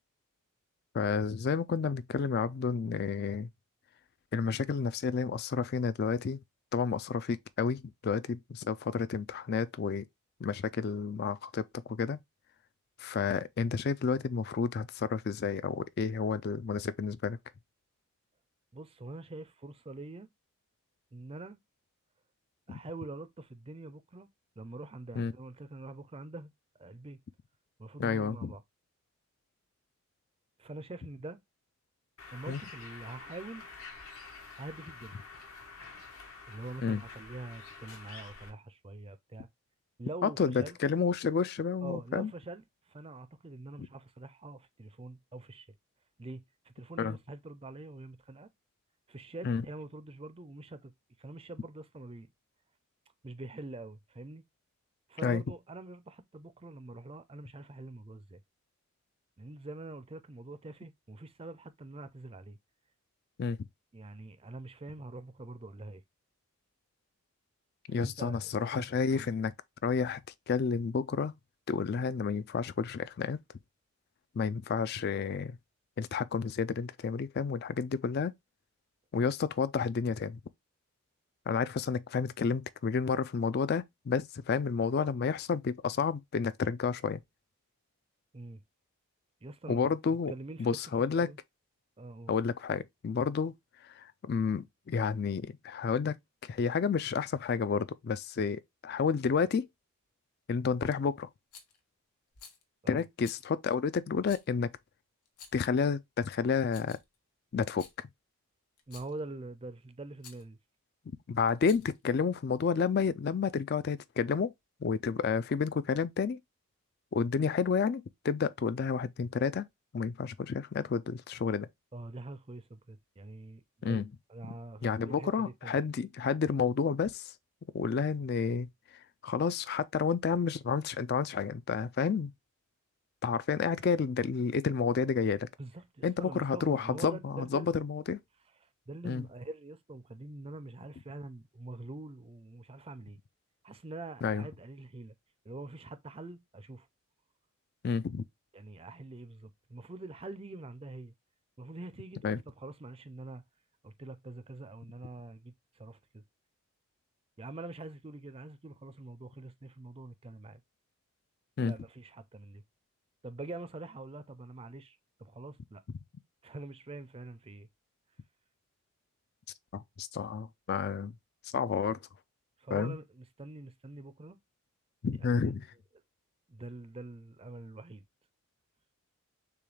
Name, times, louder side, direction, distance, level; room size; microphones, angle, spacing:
voice 1, 0.9-3.5 4.3-6.4 6.7-10.0 10.4-12.2 13.0-17.4 22.7-22.8 25.2-25.3 28.0-28.5 32.5-32.6 36.8-37.0 40.2-42.3 47.0-47.2 49.4-49.6 55.2-55.4 63.4-63.6 67.9-69.5 69.8-70.2 70.5-71.3 71.7-73.4 74.4-75.6 76.0-78.3 79.1-80.4 81.5-87.2 89.7-90.3 90.6-91.3 92.3-93.5 93.8-96.2 96.4-99.7 100.5-101.3 102.9-104.7 105.5-107.0 107.5-108.1 111.3-114.5 114.8-116.4 117.1-119.7 119.9-121.7 123.8-124.1 124.8-127.3 127.7-128.7 129.2-132.3 133.2-135.5 136.0-138.2 139.0-139.3 144.2-144.5 147.8-148.2 152.2-152.4 161.6-161.8 169.7-171.2 171.4-172.0 172.7-173.0 175.0-175.7, left 5 dB, 45° left, 0.3 m, -30 dB
voice 2, 18.7-20.3 21.1-21.6 22.7-24.3 24.6-26.5 26.8-27.2 27.8-28.6 30.6-31.4 32.3-33.7 34.6-35.2 36.5-39.5 40.0-40.8 41.8-45.7 46.2-48.5 49.1-50.9 51.2-52.3 53.2-54.4 55.1-58.4 59.4-62.6 63.9-66.0 67.9-69.3 88.3-88.6 89.4-89.8 90.3-91.4 92.0-92.3 102.8-103.0 108.9-110.6 121.9-124.0 124.3-125.8 135.6-137.8 138.9-143.2 143.6-145.1 145.4-146.9 148.5-151.1 151.6-153.4 153.8-156.2 157.4-160.6 161.6-162.6 163.2-165.8 166.4-167.7 172.6-174.4 175.1-175.4 176.5-178.0, right 2 dB, 25° right, 0.4 m, -45 dB
Bird, 32.2-38.5, left 4 dB, 70° left, 1.3 m, -48 dB
Rattle, 101.5-101.8 102.3-102.6 103.2-103.4 104.2-104.5 105.3-105.7 106.5-107.2 107.6-108.0 108.8-109.2 110.2-110.4 111.5-112.0, left 6 dB, 85° left, 1.0 m, -52 dB
6.8 x 2.3 x 3.2 m
head